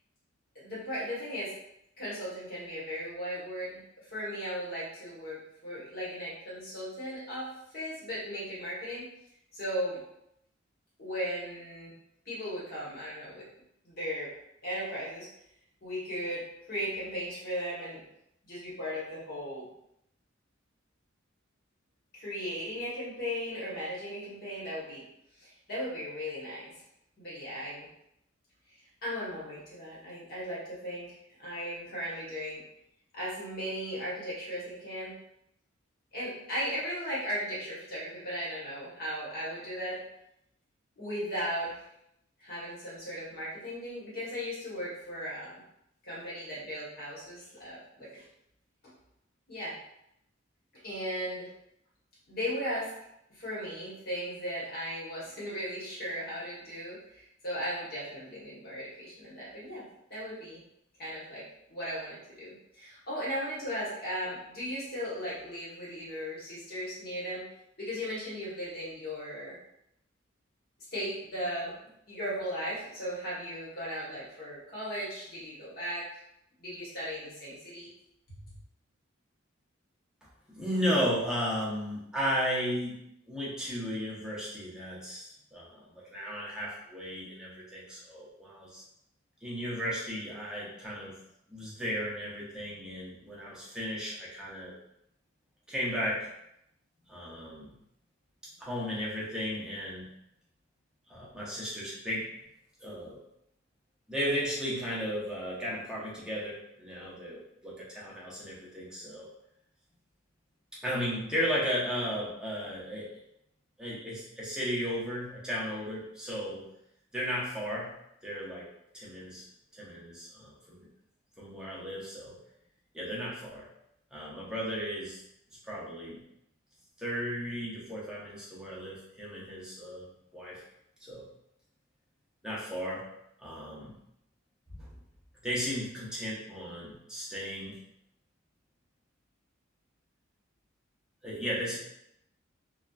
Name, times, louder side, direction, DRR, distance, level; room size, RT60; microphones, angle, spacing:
voice 1, 0.5-1.6 2.0-9.1 9.5-10.0 11.0-11.9 12.2-13.5 13.8-14.3 14.6-15.3 15.8-18.0 18.4-19.7 22.1-25.0 25.4-26.7 27.2-27.9 29.0-32.6 33.1-35.2 36.1-40.0 41.0-41.8 42.4-45.5 46.0-48.2 48.8-48.9 49.5-49.8 50.8-51.5 52.3-52.9 53.3-60.6 61.0-61.4 61.7-67.5 67.8-69.6 70.9-71.7 72.1-76.1 76.6-77.9, equal, 50° left, -7 dB, 1.2 m, -37 dB
voice 2, 80.5-83.0 83.3-88.8 89.4-91.2 91.5-94.7 95.7-96.3 97.1-97.7 98.6-100.1 101.1-102.3 102.8-103.2 104.1-109.3 110.8-113.1 113.8-116.6 117.1-117.9 118.2-118.7 118.9-119.4 119.7-120.9 121.4-122.4 122.9-123.6 124.1-125.2 125.6-126.2 127.0-130.6 131.0-131.3 132.4-133.1 133.4-134.0 134.7-134.9 135.4-137.8 141.2-141.8, equal, 5° right, -7 dB, 0.7 m, -35 dB
2.8 x 2.3 x 2.3 m, 0.78 s
head